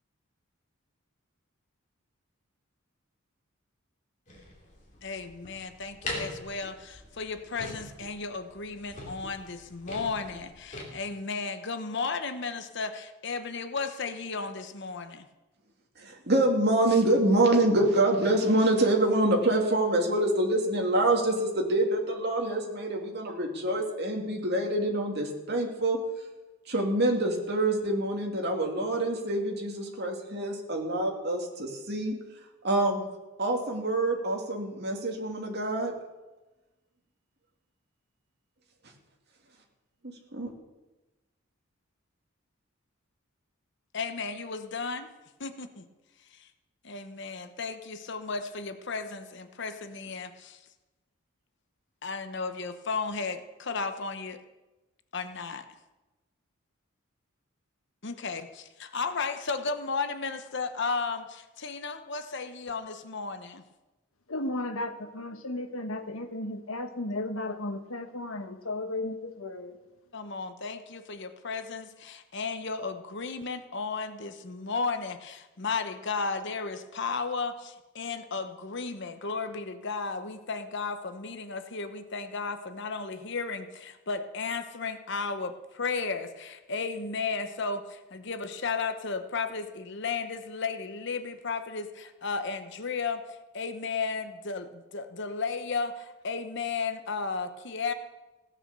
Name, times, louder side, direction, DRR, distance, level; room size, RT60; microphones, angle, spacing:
sound 1, 4.3-10.8, left 2 dB, 35° left, 3.5 m, -41 dB
voice 1, 5.0-15.3 43.9-45.1 45.4-45.9 46.3-46.5 46.8-50.6 52.0-54.4 55.1-55.7 58.0-63.6 70.1-93.2 93.5-97.9, left 4 dB, 55° left, 9 dB, 1.0 m, -34 dB
voice 2, 16.0-26.0 26.7-32.2 32.6-33.0 33.4-35.9 40.3-40.5, right 1 dB, 50° right, 1 dB, 2.5 m, -26 dB
voice 3, 64.3-69.8, left 2 dB, 80° left, 8 dB, 1.3 m, -34 dB
16.5 x 9.6 x 6.8 m, 1.1 s
head